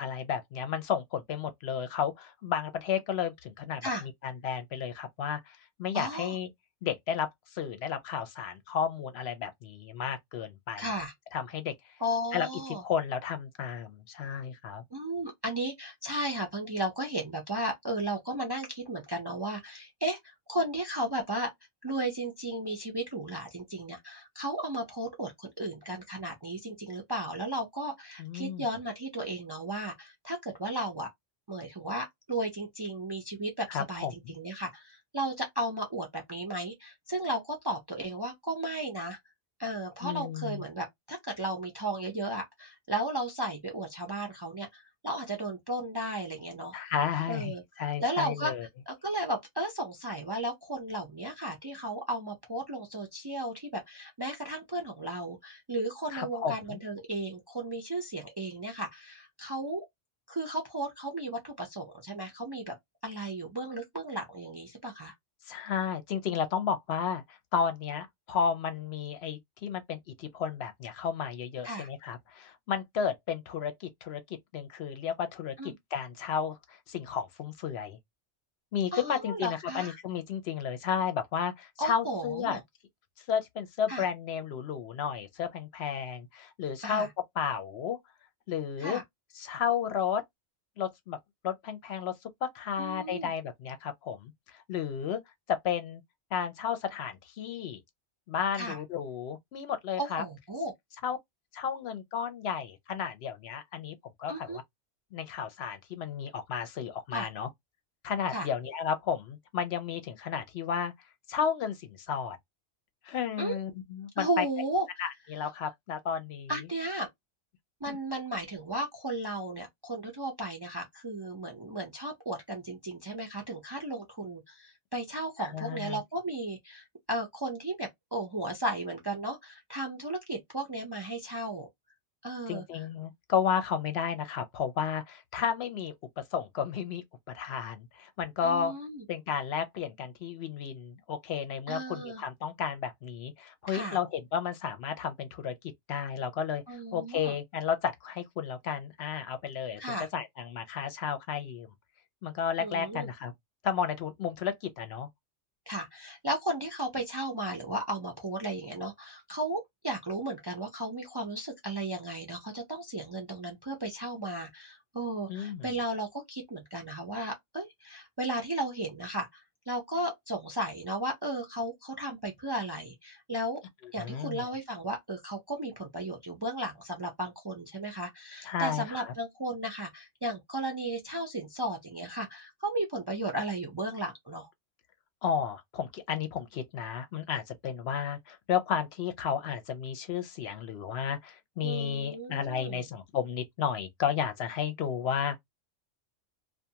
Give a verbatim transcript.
อะไรแบบเนี้ย มันส่งผลไปหมดเลย เขา บางประเทศก็เลยถึงขนาดคแบ่บะ มีการแบนไปเลยครับว่า ไม่ออยากให้๋อ เด็กได้รับสื่อ ได้รับข่าวสารข้อมูลอะไรแบบนี้มากเกินไป ค่ะ จะทำให้เด็กอ๋ได้รับอิทธิพอ ลแล้วทำตาม ใช่ครับ อืม อันนี้ใช่ค่ะ บางทีเราก็เห็นแบบว่า เออ เราก็มานั่งคิดเหมือนกันเนาะว่า เอ๊ะ คนที่เขาแบบว่ารวยจริง ๆ มีชีวิตหรูหราจริง ๆ เนี่ย เขาเอามาโพสต์อวดคนอื่นกันขนาดนี้จริง ๆ หรือเปล่า? แล้วเราก็อืคิดย้อนม มาที่ตัวเองเนาะว่า ถ้าเกิดว่าเราอะ เหมยถึงว่ารวยจริง ๆ มีชีวิตแบบครสับบายจริง ผม ๆ เนี่ยค่ะ เราจะเอามาอวดแบบนี้ไหม? ซึ่งเราก็ตอบตัวเองว่า ก็ไม่นะ เออ เพอราะเราเคยเหมืืม อนแบบ ถ้าเกิดเรามีทองเยอะ ๆ อะ แล้วเราใส่ไปอวดชาวบ้านเขาเนี่ย เราอาจจะโดนปล้นได้ อะไรเงี้ยเนาะ ใช่ เออ ใแล้ชวเ่ ๆ เลราก็ ย เราก็เลยแบบ เออ สงสัยว่า แล้วคนเหล่าเนี้ยค่ะ ที่เขาเอามาโพสต์ลง social ที่แบบแม้กระทั่งเพื่อนของเรา หรือคนคในวงการบันรับผม เทิงเอง คนมีชื่อเสียงเองเนี่ยค่ะ เขา คือเขาโพสต์ เขามีวัตถุประสงค์ใช่ไหม? เขามีแบบอะไรอยู่เบื้องลึกเบื้องหลัง อย่างงี้ใช่เปล่าคะ? ใช่ จริง ๆ แล้วต้องบอกว่า ตอนเนี้ยพอมันมีไอ้ที่มันเป็นอิทธิพลแบบเนี้ยเข้ามาเยอะ คๆ ใ่ช่ะ ไหมครับ มันเกิดเป็นธุรกิจธุรกิจหนึ่ง คือเรียกว่าธุรกิจอืม การเช่าสิ่งของฟุ่มเฟือย มีขอ๋อ ึ้นมาจรเหริง ๆ นะครอคับ อันนี้ะ? คือมีจริง ๆ เลย ใช่ แบบว่าโอเช้่าโเสื้อ ฮ! ท เสื้อที่เป็นเสื้อค่แบระ นด์เนมหรู ๆ หน่อย เสื้อแพง ๆ หรือเชอ่า ากระเป๋า หรือค่ะ เช่ารถ รถแบบรถแพง ๆ รถซุปเปอร์คาอืร์ใด ม ๆ แบบเนี้ยครับผม หรือจะเป็นการเช่าสถานที่ บ้านค่ะ หรู ๆ มีหมดเลยโอ้โฮ! ครับ ช เช่า เช่าเงินก้อนใหญ่ ขนาดเดี๋ยวเนี้ย อันนี้ผมก็อือฮแบบึ ว่า ในข่าวสารที่มันมีออกมา สื่อออกคม่าะ เนาะ ขนาดค่เดี๋ะ ยวเนี้ยครับผม มันยังมีถึงขนาดที่ว่า เช่าเงินสินสอด เออ อืม โอมั้นโฮ! ไปไกลถึงขนาดนี้แล้วครับ ณ ตอนนี้ อันเนี้ย มัน มันหมายถึงว่า คนเราเนี่ย คนทั่ว ๆ ไปเนี่ยค่ะ คือเหมือน เหมือนชอบอวดกันจริง ๆ ใช่ไหมคะ? ถึงขั้นลงทุนไปเช่าใขชองพวกเนี้ย แล้ว่ ก็มี เอ่อ คนที่แบบ โอ้ หัวใสเหมือนกันเนาะ ทำธุรกิจพวกเนี้ยมาให้เช่า เออ จริง ๆ ก็ว่าเขาไม่ได้นะครับ เพราะว่าถ้าไม่มีอุปสงค์ ก็ไม่มีอุปทาน มันกอื็ม เป็นการแลกเปลี่ยนกันที่วิน ๆ โอเค ในเมื่อคุณมีคเออ วามต้องการแบบนี้ เฮ้คย ่เราะ เห็นว่ามันสามารถทำเป็นธุรกิจได้ เราก็เลย อืโอเค ม งั้นเราจัดให้คุณแล้วกัน อา เอาไปเลย คคุณ่ก็ะ จ่ายตังค์มาค่าเช่า ค่ายืม มันก็แอืลก ๆ กันม น่ะครับ ถ้ามองในทุ มุมธุรกิจอะเนาะ ค่ะ แล้วคนที่เขาไปเช่ามา หรือว่าเอามาโพสต์ อะไรอย่างเงี้ยเนาะ เขาอยากรู้เหมือนกันว่า เขามีความรู้สึกอะไรยังไงเนาะ เขาจะต้องเสียเงินตรงนั้นเพื่อไปเช่ามา เออ อืเป็นเม รา เราก็คิดเหมือนกันน่ะค่ะว่า เฮ้ย เวลาที่เราเห็นน่ะค่ะ เราก็สงสัยเนาะว่า เออ เขา เขาทำไปเพื่ออะไร? แล้วออย่างที่คุณเล่าใหืม ้ฟังว่า เออ เขาก็มีผลประโยชน์อยู่เบื้องหลังสำหรับบางคน ใช่ไหมคะ ใช่แต่สำหรครัับบ างคนน่ะค่ะ อย่างกรณีเช่าสินสอด อย่างเงี้ยค่ะ เขามีผลประโยชน์อะไรอยู่เบื้องหลังเนาะ? อ้อ ผมคิ อันนี้ผมคิดนะ มันอาจจะเป็นว่า ด้วยความที่เขาอาจจะมีชื่อเสียง หรือว่าอมืีอะไรในม สังคมนิดหน่อย ก็อยากจะให้ดูว่า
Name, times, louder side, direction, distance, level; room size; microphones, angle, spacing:
voice 1, 0.0-6.5 6.8-10.8 11.3-11.7 12.3-12.5 12.8-14.8 28.2-28.6 33.7-34.3 40.0-40.6 46.7-48.7 56.1-56.8 65.5-75.5 75.9-78.0 78.7-82.6 83.3-87.1 87.4-88.0 88.5-89.0 89.4-90.2 90.8-91.2 91.4-92.1 92.4-95.2 95.5-96.0 96.3-97.8 98.3-100.2 101.0-101.2 101.5-104.6 105.1-107.5 108.0-110.9 111.3-112.4 113.1-114.5 115.0-116.5 117.9-118.0 125.4-126.0 132.5-135.9 136.3-137.0 137.3-138.7 139.1-145.5 145.9-151.7 152.2-153.3 153.6-155.1 165.3-165.7 174.0-174.4 178.4-179.1 185.2-195.4, left 8 dB, 70° left, 0.8 m, -32 dB
voice 2, 5.9-6.4 10.8-11.1 12.0-12.8 14.9-21.5 21.8-31.1 31.5-34.1 34.3-39.2 39.6-46.8 47.3-47.6 48.0-48.5 48.9-59.8 60.3-62.8 63.0-65.1 71.6-71.9 75.6-75.7 78.9-80.0 81.8-82.6 83.9-84.1 86.8-87.1 88.8-89.0 92.8-93.3 98.5-98.8 100.0-100.7 104.3-104.6 107.1-107.3 108.3-108.5 113.4-113.6 114.2-114.9 116.5-117.1 117.8-131.7 132.2-132.9 138.4-139.0 141.7-142.2 143.7-144.0 146.7-147.4 149.8-150.1 152.6-153.1 155.7-173.6 173.9-184.5 191.6-192.9, right 1 dB, 30° right, 0.4 m, -34 dB
2.4 x 2.3 x 2.7 m
omnidirectional pair, 1.2 m